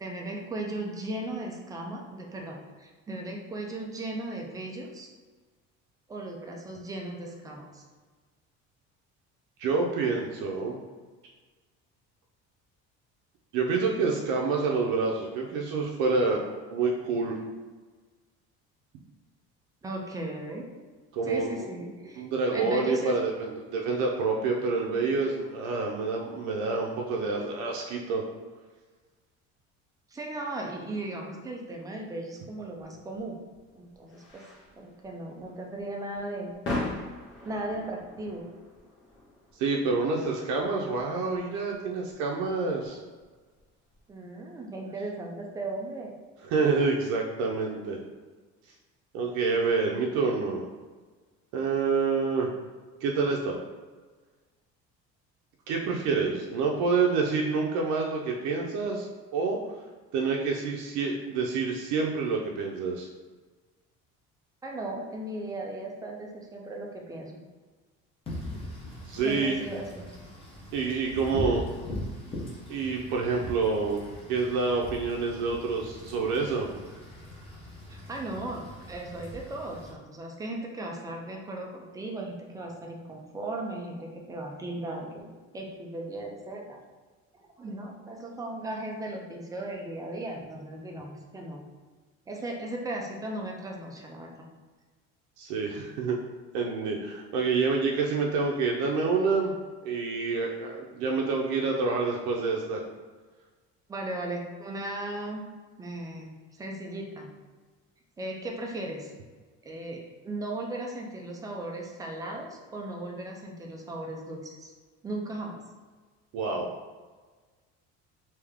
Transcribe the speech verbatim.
Tener el cuello lleno de escama, de, perdón, tener el cuello lleno de vellos o los brazos llenos de escamas. Yo pienso, yo pienso que escamas en los brazos, creo que eso fuera muy cool. Ok. Como sí, sí, sí. Un dragón y para defender, defensa propia, pero el vello es, ah, me, da, me da un poco de asquito. Sí, no, y, y digamos que el tema del vello es como lo más común. Entonces, pues, como que no, no tendría nada de, nada de atractivo. Sí, pero unas escamas, wow, mira, tiene escamas. Mm, qué interesante este hombre. Exactamente. Ok, a ver, mi turno. Uh, ¿Qué tal está? ¿Qué prefieres? ¿No poder decir nunca más lo que piensas o tener que decir, decir siempre lo que piensas? Ah, no, en mi día a día está en decir siempre lo que pienso. Sí. Y, y como, y por ejemplo, ¿qué es la opinión de otros sobre eso? Ah, no, eso hay de todo. O sea, tú sabes que hay gente que va a estar de acuerdo contigo, hay gente que va a estar inconforme, hay gente que te va a tildar que X, Y, Z. No, esos son gajes del oficio del día a día, entonces digamos que no. Ese, ese pedacito no me trasnocha, la verdad. Sí, ok, ya, ya casi me tengo que ir, dame una y ya me tengo que ir a trabajar después de esta. Vale, vale, una eh, sencillita. Eh, ¿qué prefieres? Eh, ¿no volver a sentir los sabores salados o no volver a sentir los sabores dulces? Nunca jamás. Wow.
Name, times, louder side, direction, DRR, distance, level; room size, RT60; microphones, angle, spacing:
voice 1, 0.0-5.1 6.1-7.8 19.8-20.7 21.2-22.3 22.5-23.1 30.1-33.4 33.7-34.4 34.7-36.5 37.4-38.5 44.1-46.2 64.6-67.4 69.2-70.1 77.9-86.8 87.3-91.6 92.3-94.3 103.9-105.4 105.8-107.3 108.2-109.1 109.6-114.7 115.0-115.6, right 2 dB, 10° right, 0 dB, 0.3 m, -37 dB
voice 2, 9.6-10.8 13.5-16.4 16.7-17.4 21.1-21.5 22.2-28.2 39.6-43.0 46.5-48.0 49.1-50.7 51.5-52.5 53.0-53.6 55.7-59.6 60.1-63.1 68.8-69.5 70.7-71.7 72.7-74.0 74.3-76.8 95.4-96.2 96.5-99.6 99.8-102.8 116.3-116.7, right 4 dB, 80° right, -1 dB, 0.6 m, -27 dB
sound 1, 32.7-44.0, left 2 dB, 40° left, 1.1 m, -41 dB
Wind / Rain, 68.3-79.9, left 1 dB, 20° left, 0.7 m, -40 dB
3.4 x 2.8 x 3.4 m, 1.4 s
cardioid pair, 165°, 29 cm